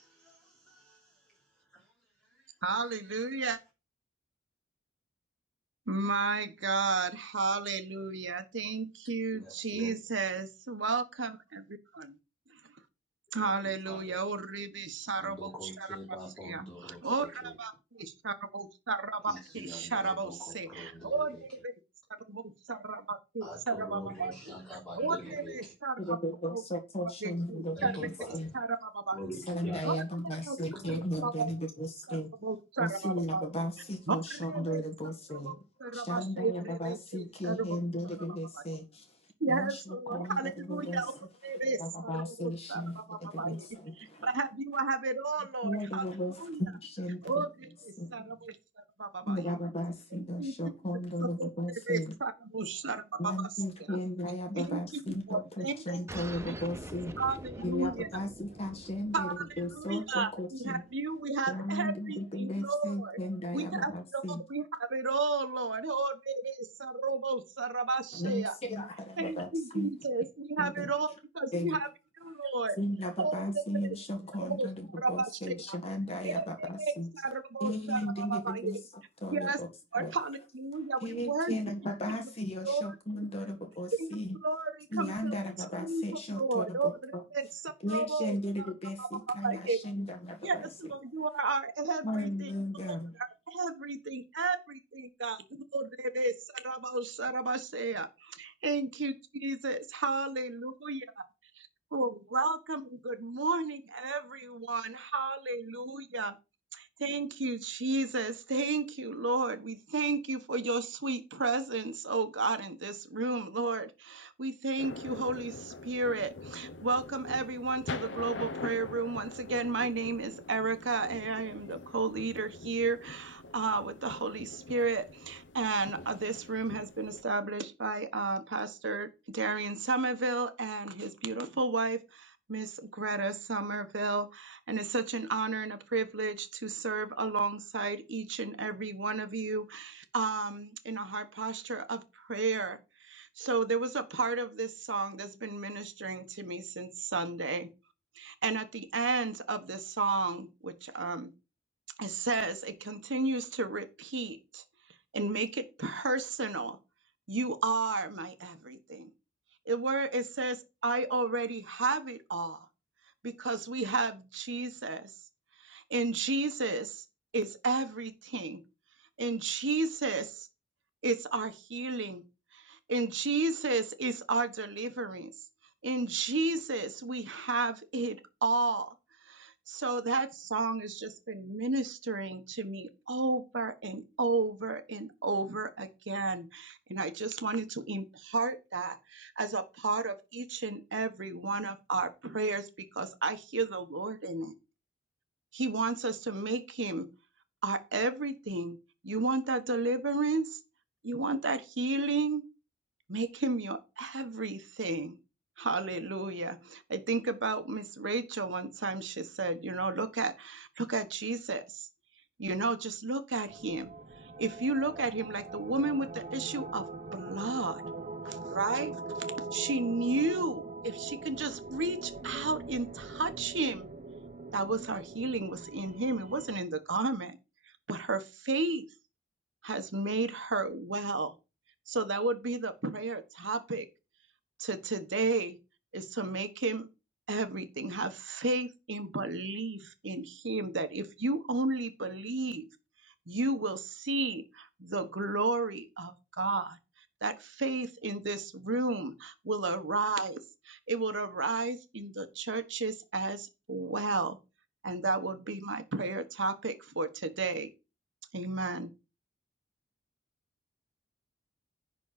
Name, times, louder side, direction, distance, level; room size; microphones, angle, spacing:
voice 1, 0.0-3.4 9.3-10.4 13.3-14.2 15.2-17.6 19.3-21.6 23.4-25.7 26.0-26.1 27.7-28.7 29.1-30.0 30.7-31.0 31.5-31.6, equal, 5° left, 3.1 m, -46 dB
voice 2, 2.6-3.6 5.9-12.1 13.3-15.4 16.5-16.6 17.0-19.3 19.7-20.7 21.0-21.7 22.3-24.3 25.0-26.2 26.5-26.6 27.2-27.9 28.5-29.1 29.8-29.9 30.5-30.6 31.2-31.5 32.1-33.5 34.1-34.8 35.3-35.5 35.8-37.8 38.5-38.6 39.4-41.1 41.4-43.7 44.0-46.0 46.4-46.6 47.2-48.5 49.0-49.6 50.4-50.5 51.4-51.5 51.9-53.3 53.9-54.0 54.5-55.0 55.3-55.8 56.1-56.6 57.2-58.1 59.1-59.5 59.7-63.2 63.5-64.2 64.5-68.5 69.2-71.9 72.2-72.8 73.2-73.4 74.4-74.7 75.0-75.3 75.7-75.8 76.2-76.9 77.2-78.8 79.3-79.6 79.9-81.6 82.6-82.8 84.4-85.3 85.8-86.0 86.4-88.4 89.0-89.1 89.4-89.8 90.4-92.5 92.9-94.6 94.9-95.4 95.7-101.1 101.9-106.4 106.7-142.8 143.0-147.7 148.2-151.3 152.0-154.6 155.1-156.8 157.3-159.1 159.6-162.6 163.2-165.1 165.6-167.0 167.3-168.6 169.2-170.5 171.0-172.2 172.5-175.3 175.8-178.9 179.3-192.7 192.9-194.5 195.5-197.1 197.6-198.8 199.0-200.6 201.0-202.4 203.1-205.1 205.6-211.9 212.4-213.9 214.4-216.9 217.1-217.8 218.2-219.0 219.5-223.9 224.5-227.4 227.9-228.9 229.6-231.3 231.9-233.8 234.6-235.6 235.9-236.9 237.3-242.7 243.3-246.8 247.2-250.4 250.7-254.4 254.8-257.7 258.3-258.9, right 3 dB, 85° right, 1.3 m, -33 dB
voice 3, 26.0-28.5 29.5-32.3 32.8-35.6 35.9-39.0 39.5-41.1 41.8-44.3 45.6-47.4 48.0-48.3 49.3-52.1 53.2-57.2 57.6-60.8 61.5-64.4 68.1-69.5 69.7-69.9 70.6-70.9 71.5-71.7 72.8-77.1 77.6-79.7 80.0-80.1 81.0-84.4 84.9-87.2 87.8-90.7 92.0-93.1, equal, 35° left, 1.6 m, -36 dB
sound 1, 56.1-61.1, right 1 dB, 15° right, 0.6 m, -45 dB
sound 2, 114.8-127.2, left 3 dB, 75° left, 0.9 m, -44 dB
sound 3, 213.5-226.6, right 3 dB, 40° right, 0.9 m, -42 dB
10.5 x 4.2 x 5.9 m
head